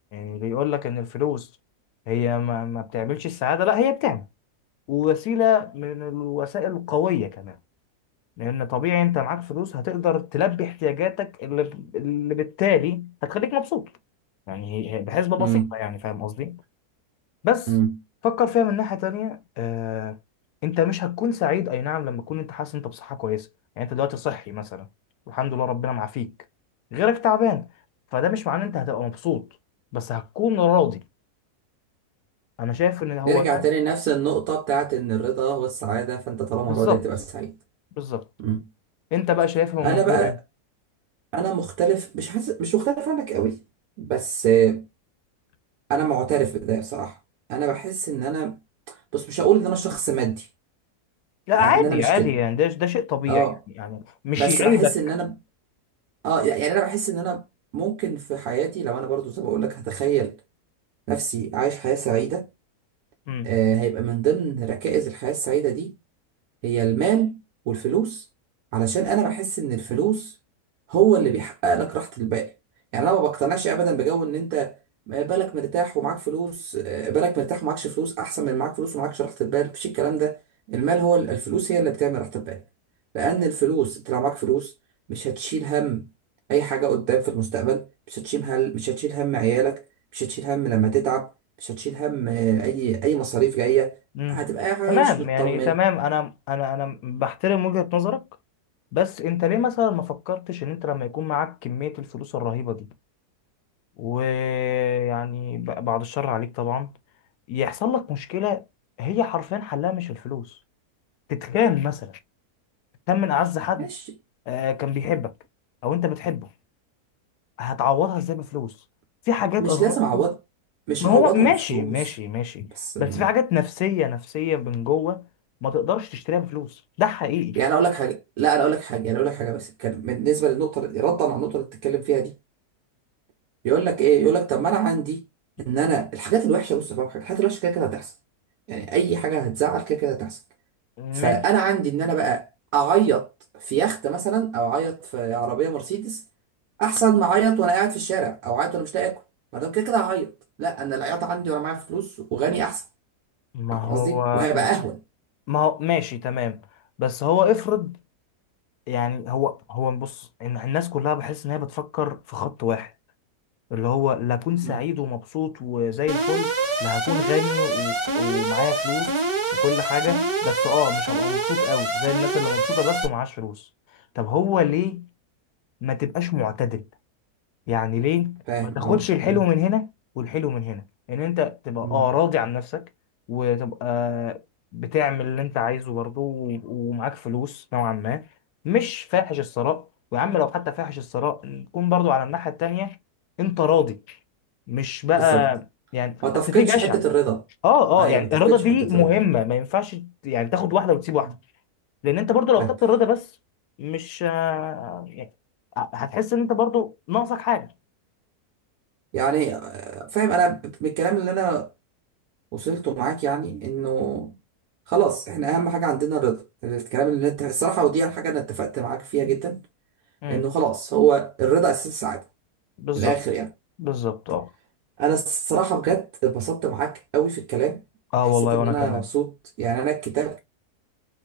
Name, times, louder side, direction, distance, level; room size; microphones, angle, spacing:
voice 1, 0.1-1.5 2.1-4.2 4.9-7.6 8.4-13.9 14.5-16.6 17.4-17.7 18.2-20.2 20.6-23.5 23.8-24.9 25.3-26.3 26.9-27.7 28.1-29.5 29.9-31.0 32.6-33.6 36.6-37.0 38.0-38.2 39.1-40.3 51.5-53.5 53.8-54.9 63.3-63.5 94.2-94.4 94.9-98.3 98.9-102.9 104.0-106.9 107.5-108.6 109.0-110.5 111.3-112.1 113.1-113.9 114.5-115.3 115.8-116.5 117.6-118.7 119.3-120.3 121.0-122.7 123.0-125.2 125.6-127.6 141.0-141.4 153.5-154.7 155.5-156.6 157.0-158.0 158.9-162.9 163.7-166.5 166.8-169.2 169.5-173.6 174.2-175.1 175.8-176.8 177.7-179.9 180.2-180.8 181.1-182.9 183.3-184.4 184.7-188.2 188.6-189.9 190.1-193.0 193.4-194.2 194.7-195.6 195.9-197.0 197.6-201.3 202.0-203.3 203.8-205.3 205.8-207.7 220.2-220.4 222.8-223.2 223.8-224.5 228.1-229.0, left 10 dB, 80° left, 1.1 m, -24 dB
voice 2, 15.4-15.7 17.7-17.9 33.3-37.5 38.4-38.6 39.8-40.4 41.3-43.6 44.0-44.8 45.9-47.2 47.5-48.6 48.9-50.5 51.6-52.3 53.3-53.6 54.4-55.3 56.2-57.4 57.7-60.4 61.1-62.5 63.4-65.9 66.6-67.4 67.7-68.2 68.7-70.3 70.9-72.5 72.9-74.8 75.1-80.4 80.7-82.6 83.1-84.7 85.1-86.1 86.5-89.8 90.1-91.3 91.6-94.0 94.3-95.1 95.4-95.7 113.8-114.0 119.6-120.4 120.9-121.9 122.8-123.3 127.6-132.3 133.6-135.2 135.7-138.1 138.7-140.4 141.1-143.3 143.5-146.2 146.8-149.2 149.5-150.3 150.6-152.8 153.8-155.0 164.6-164.8 178.5-179.0 179.3-179.4 181.8-182.0 195.2-195.4 196.2-197.4 198.0-199.1 202.6-202.7 209.1-211.7 212.5-214.4 214.9-219.6 220.3-222.2 223.0-223.5 225.0-227.8 228.4-229.3 229.6-230.4, right 8 dB, 70° right, 0.9 m, -24 dB
Alarm, 166.1-173.1, right 3 dB, 20° right, 1.0 m, -24 dB
3.7 x 2.7 x 3.0 m
omnidirectional pair, 1.7 m